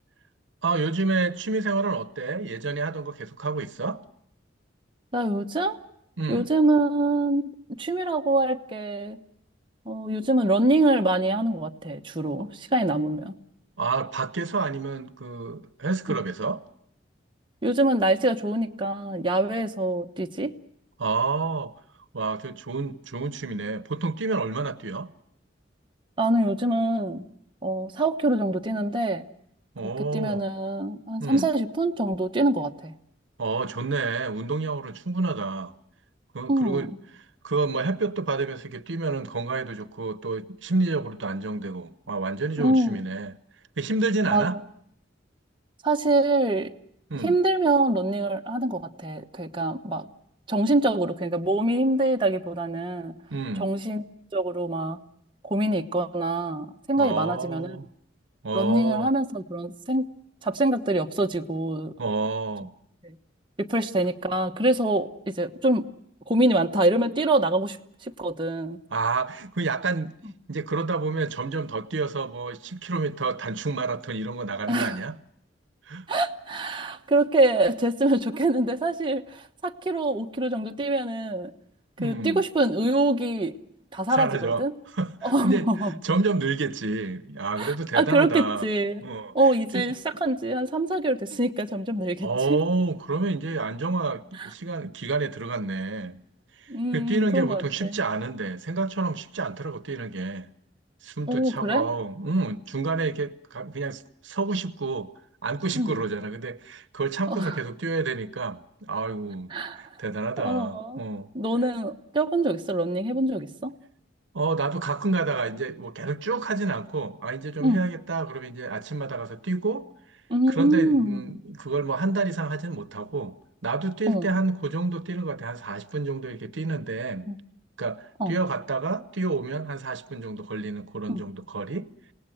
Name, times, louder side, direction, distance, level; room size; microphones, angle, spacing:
voice 1, 0.6-4.0 6.2-6.5 13.8-16.6 21.0-21.7 22.1-25.1 29.8-30.4 31.2-31.5 33.4-35.7 36.3-36.9 37.4-43.3 43.8-44.6 47.1-47.4 53.3-53.7 57.0-57.9 58.4-59.1 62.0-62.7 68.9-70.1 70.5-75.1 75.9-76.1 82.0-82.4 84.1-85.7 86.0-88.7 89.0-89.3 89.7-89.9 92.2-96.2 96.6-100.5 101.0-105.1 105.4-111.3 114.3-119.9 120.5-123.3 123.6-127.3 127.8-131.9, right 3 dB, 80° right, 0.9 m, -29 dB
voice 2, 5.1-5.8 6.3-7.5 7.8-9.2 9.8-13.4 17.6-20.5 26.2-27.3 27.6-29.2 29.8-32.9 36.5-36.9 42.6-43.0 44.3-44.6 45.8-46.7 47.2-50.1 50.5-53.1 53.6-54.0 54.3-55.0 55.4-57.8 58.5-60.1 60.4-61.9 63.0-63.2 63.6-65.8 66.3-67.8 68.0-68.8 74.7-75.0 76.1-81.5 82.0-83.5 83.9-84.7 85.2-86.0 87.6-89.0 89.3-92.6 96.7-98.0 101.3-101.9 105.7-106.0 107.3-107.6 109.5-109.9 110.4-111.0 111.3-113.7 117.6-117.9 120.3-121.3 124.1-124.3 127.3-127.4 128.2-128.3 131.1-131.2, right 2 dB, 25° right, 1.2 m, -25 dB
27.5 x 18.0 x 7.8 m
head